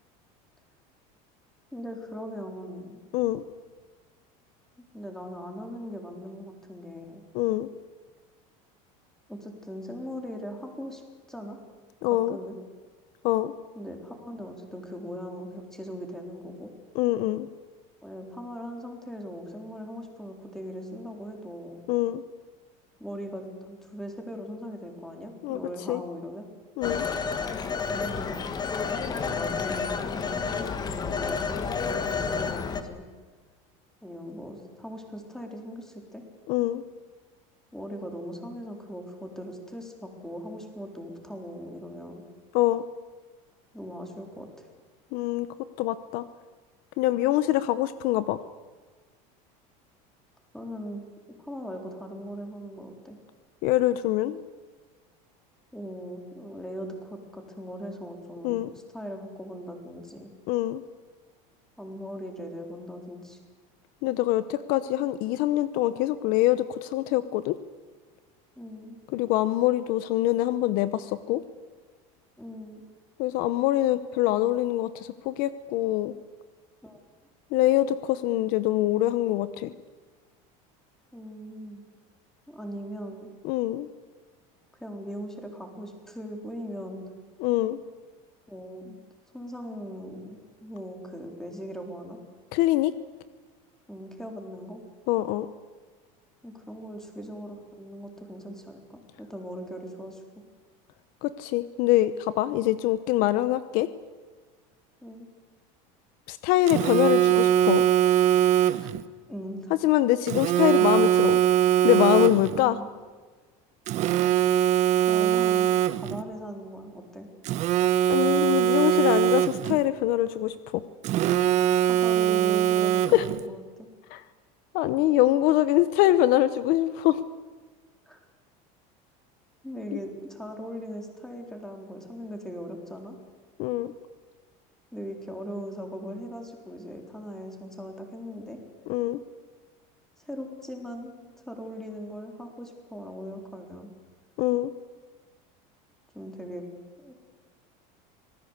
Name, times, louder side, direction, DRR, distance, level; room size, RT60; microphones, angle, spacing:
voice 1, 1.7-3.0 4.9-7.2 9.3-11.0 11.3-11.6 12.1-12.6 13.7-16.7 18.0-21.8 23.0-26.5 27.9-28.4 29.1-33.0 34.0-36.2 37.7-42.2 43.7-44.7 50.5-51.0 51.4-53.2 55.7-60.3 61.8-63.4 68.6-69.0 72.4-72.8 76.8-77.1 81.1-81.8 82.5-83.3 84.8-87.1 88.5-89.0 89.3-92.2 93.9-94.8 96.4-100.2 105.0-105.3 108.8-108.9 109.3-109.7 112.5-112.9 115.0-117.3 121.8-123.9 128.1-128.2 129.6-133.2 134.9-138.6 140.2-141.1 141.5-143.9 146.1-146.6 147.0-147.1, equal, 5° left, 3 dB, 3.9 m, -39 dB
voice 2, 3.1-3.4 7.3-7.7 12.0-12.4 13.2-13.5 16.9-17.5 21.9-22.2 25.4-25.6 25.9-26.0 26.8-27.1 36.5-36.8 42.5-42.8 45.1-45.5 45.8-46.2 47.0-48.4 53.6-54.4 58.4-58.7 60.5-60.8 64.0-67.6 69.1-71.4 73.2-76.1 77.5-79.7 83.4-83.9 87.4-87.8 92.5-92.9 95.1-95.5 101.2-103.9 106.3-107.8 109.8-111.4 111.8-112.8 118.1-120.8 123.1-123.2 124.1-124.2 124.7-127.2 133.6-133.9 138.9-139.2 144.4-144.7, left 15 dB, 55° left, 14 dB, 0.9 m, -24 dB
Telephone, 26.8-32.8, left 5 dB, 25° left, 1.7 m, -30 dB
Telephone 2, 106.7-109.0 110.3-112.6 113.9-116.2 117.5-119.8 121.0-123.4, right 11 dB, 45° right, 1.1 m, -22 dB
25.5 x 19.5 x 8.2 m, 1.4 s
cardioid pair, 155°, 17 cm